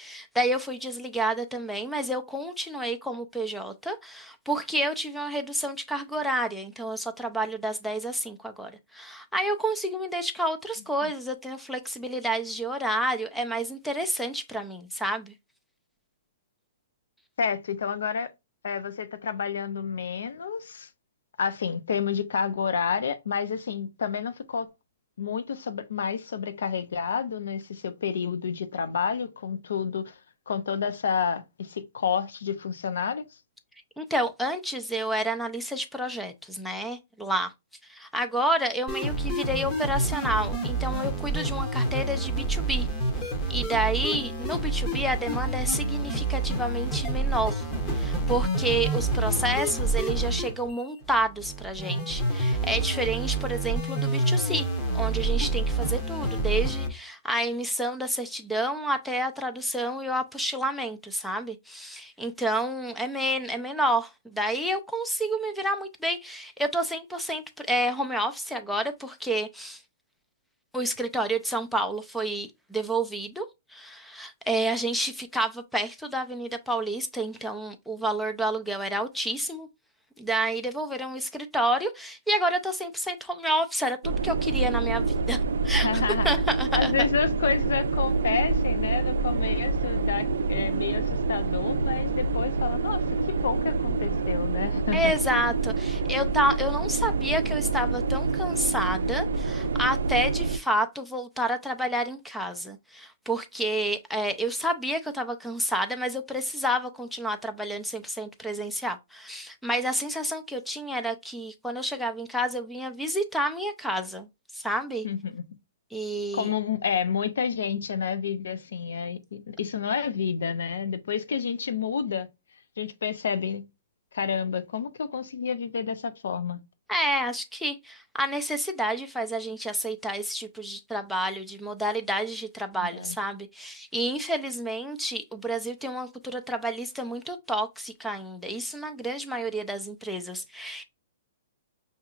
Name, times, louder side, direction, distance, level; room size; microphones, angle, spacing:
voice 1, 0.0-15.3 34.0-37.5 37.9-42.9 43.5-47.7 47.9-54.7 54.9-69.8 70.7-73.5 73.7-79.7 80.2-85.9 86.2-87.1 94.9-114.3 114.5-115.1 115.9-116.5 126.9-140.8, right 1 dB, ahead, 0.4 m, -29 dB
voice 2, 17.4-18.3 18.6-20.9 21.4-24.7 25.2-30.2 30.5-33.3 49.2-49.6 85.8-86.3 86.7-95.1 115.0-115.4 116.3-122.3 122.8-123.6 124.1-126.6 132.8-133.2, left 6 dB, 80° left, 0.6 m, -29 dB
sound 1, 38.9-56.9, right 2 dB, 20° left, 0.9 m, -28 dB
sound 2, 84.0-100.6, right 4 dB, 85° right, 0.4 m, -26 dB
5.8 x 2.7 x 2.4 m
hypercardioid pair, 160°, 0 cm